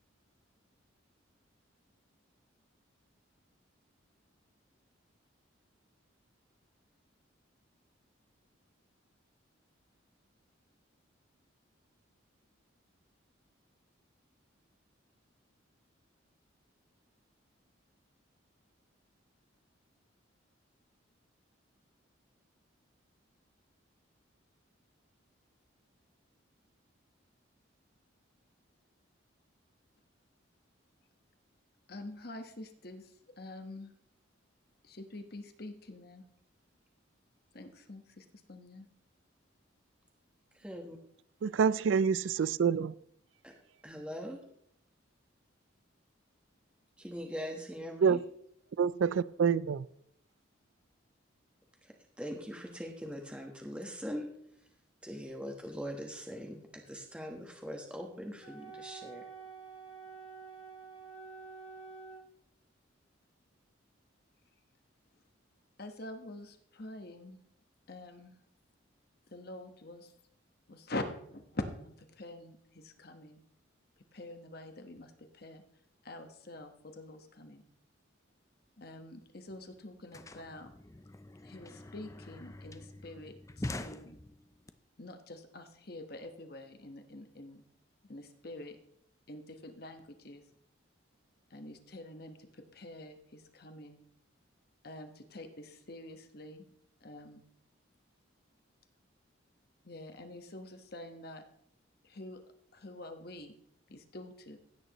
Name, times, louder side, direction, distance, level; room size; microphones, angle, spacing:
voice 1, 31.9-33.0 33.4-33.9 34.8-36.2 37.5-38.8 65.8-67.4 67.9-68.4 69.3-70.1 70.7-71.1 71.3-73.4 74.1-75.6 76.0-77.6 78.8-80.7 81.4-84.2 85.0-87.6 88.1-88.8 89.3-90.4 91.5-94.0 94.8-96.6 97.0-97.4 99.8-101.4 102.0-102.4 102.7-103.6 103.9-104.6, left 1 dB, 50° left, 1.3 m, -46 dB
voice 2, 40.5-41.0 43.4-43.5 43.8-44.4 47.0-48.2 51.8-54.3 55.0-59.2, equal, 5° right, 1.2 m, -42 dB
voice 3, 41.4-42.9 48.0-48.2 48.8-49.9, right 6 dB, 70° right, 0.3 m, -27 dB
Wind instrument woodwind instrument, 58.4-62.3, right 5 dB, 90° left, 1.7 m, -48 dB
sound 1, 79.2-79.3 79.5-84.7, left 1 dB, 15° left, 0.5 m, -45 dB
16.5 x 9.1 x 3.0 m
head